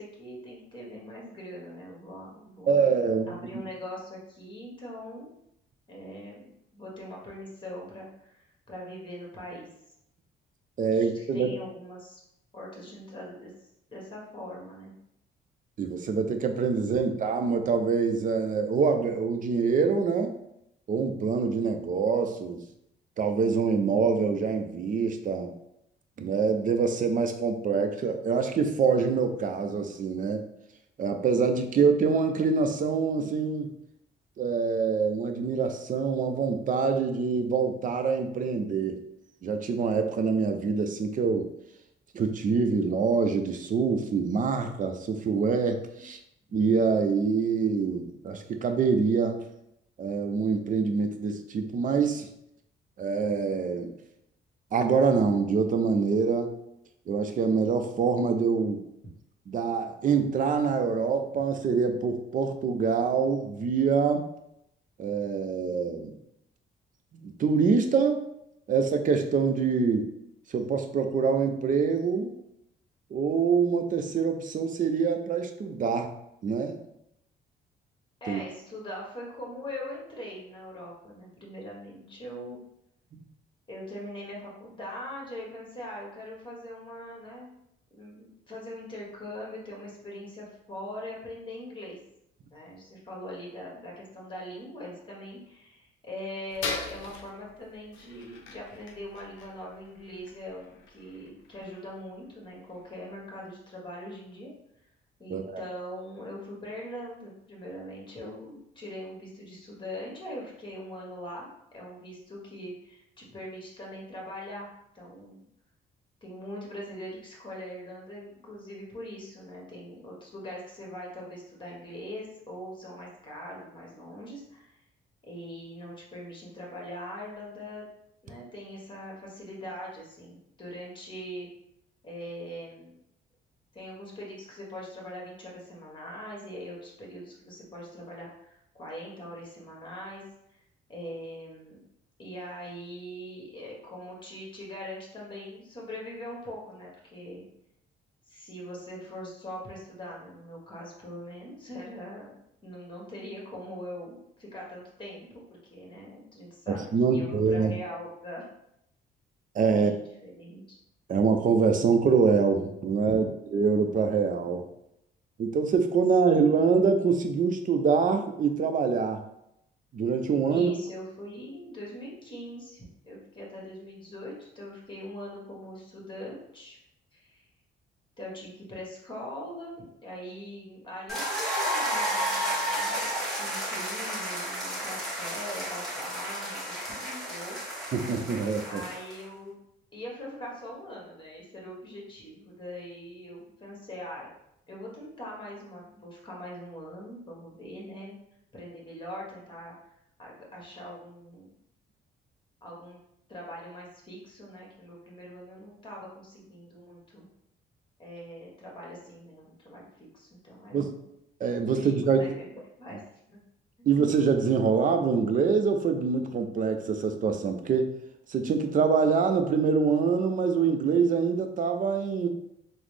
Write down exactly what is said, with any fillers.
aqui tem que ter bem mais grana, né? Eu vou, vou É, abrir um negócio aqui, então é, vou ter uma permissão para para viver no país. é, e Acho que você tem vai, algumas portas de entrada desse- dessa forma, né? e você vai ter que apresentar, mas talvez, é, ou a- o dinheiro, né? Ou um plano de negócios, talvez um imóvel já em vista, né? Deva ser mais complexo. Eu acho que foge o meu caso, assim, né? Apesar de que eu tenho uma inclinação, assim, é, uma admiração, uma vontade de voltar a empreender. Já tive uma época na minha vida assim que eu, que eu tive loja de surf, marca, surfwear, e aí acho que caberia é, um empreendimento desse tipo, mas agora não, de outra maneira, eu acho que a melhor forma de eu da, entrar na Europa seria por Portugal via turista, essa questão de se eu posso procurar um emprego, ou uma terceira opção seria para estudar, né? É, Tem- estudar foi como eu entrei na Europa, né? Primeiramente, eu, eu terminei minha faculdade, aí eu pensei, ah, eu quero fazer uma, né? hum, Fazer um intercâmbio, ter uma experiência fora e aprender inglês, né? Você falou ali da, da questão da língua, esse também é, é uma forma também de, de aprender uma língua nova. O inglês é algo que, que ajuda muito, né? Em qualquer mercado de trabalho hoje em dia. Então, eu fui para Irlanda. Primeiramente, eu tirei um visto de estudante, aí eu fiquei um ano lá. É um visto que te permite também trabalhar. Então, tem muito brasileiro que escolhe a Irlanda, inclusive por isso, né? Tem outros lugares que você vai talvez estudar inglês, ou são mais caros, mais longes, e não te permitem trabalhar. A Irlanda, né, tem essa facilidade, assim. Durante eh, Tem alguns períodos que você pode trabalhar vinte horas semanais, e aí outros períodos que você pode trabalhar quarenta horas semanais. É, e aí, é, como te, te garante também sobreviver um pouco, né? Porque se você for só para estudar, né? No meu caso, pelo menos, era, não, não teria como eu ficar tanto tempo, porque, né? A gente Para sabe se que euro manter, para né? real tá É, bem diferente. é uma conversão cruel, né? Euro para real. Então você ficou na Sim. Irlanda, conseguiu estudar e trabalhar durante um ano. Isso, eu fui em dois mil e quinze. Eu fiquei até dois mil e dezoito, então eu fiquei um ano como estudante. Então eu tinha que ir para a escola. Aí ali eu fazia tudo, né? Tinha cantina, café, alpine, tudo um pouco. Aí eu ia para ficar só um ano, né? Esse era o objetivo. Daí eu pensei, ah, eu vou tentar mais uma, vou ficar mais um ano, vamos ver, né? Aprender melhor, tentar a- achar algum algum trabalho mais fixo, né? Que no meu primeiro ano eu não estava conseguindo muito eh, trabalho assim, né? Um trabalho fixo. Então aí eu Você, é, você preferi já, voltar e ver o que faz. e você já desenrolava o inglês ou foi muito complexa essa situação? Porque você tinha que trabalhar no primeiro ano, mas o inglês ainda estava em.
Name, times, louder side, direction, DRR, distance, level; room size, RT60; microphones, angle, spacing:
voice 1, 0.0-2.9 3.3-5.3 5.9-9.7 10.9-12.2 12.5-14.9 16.9-17.0 46.0-46.1 78.2-82.6 83.7-87.5 87.9-92.0 92.5-104.5 105.2-114.7 114.9-115.4 116.2-124.8 125.2-127.8 128.2-131.5 132.0-133.0 133.7-140.2 140.5-140.6 140.9-141.8 142.2-147.4 148.3-155.4 155.7-158.5 159.7-160.8 163.1-163.3 166.2-166.4 170.5-176.8 177.1-177.5 178.2-187.6 188.7-189.6 189.9-194.3 194.7-198.2 198.5-201.5 202.6-203.0 203.3-207.3 208.0-211.0 211.6-213.4 213.8-213.9, equal, 25° left, -2 dB, 1.3 m, -42 dB
voice 2, 2.7-3.3 10.8-11.5 15.8-20.3 20.9-22.6 23.2-25.5 26.2-30.4 31.0-33.7 34.4-39.0 39.4-41.5 42.1-46.2 46.5-49.4 50.0-52.3 53.0-53.9 54.7-56.5 57.1-58.8 59.5-64.3 65.0-66.1 67.1-68.3 68.7-70.1 70.5-72.3 73.1-76.1 76.4-76.8 78.3-78.4 83.1-83.2 105.3-105.6 156.7-157.7 159.5-159.9 161.1-163.3 163.5-164.6 165.4-169.2 169.9-170.7 187.9-188.8 210.7-210.9 211.4-212.3 213.9-217.9 218.3-222.3, right 5 dB, 40° right, 7 dB, 0.4 m, -25 dB
sound 1, 96.5-103.2, left 4 dB, 75° left, 0.6 m, -41 dB
sound 2, 181.1-189.2, equal, ahead, 1.2 m, -32 dB
3.9 x 2.0 x 3.2 m, 0.79 s
cardioid pair, 90°, 20 cm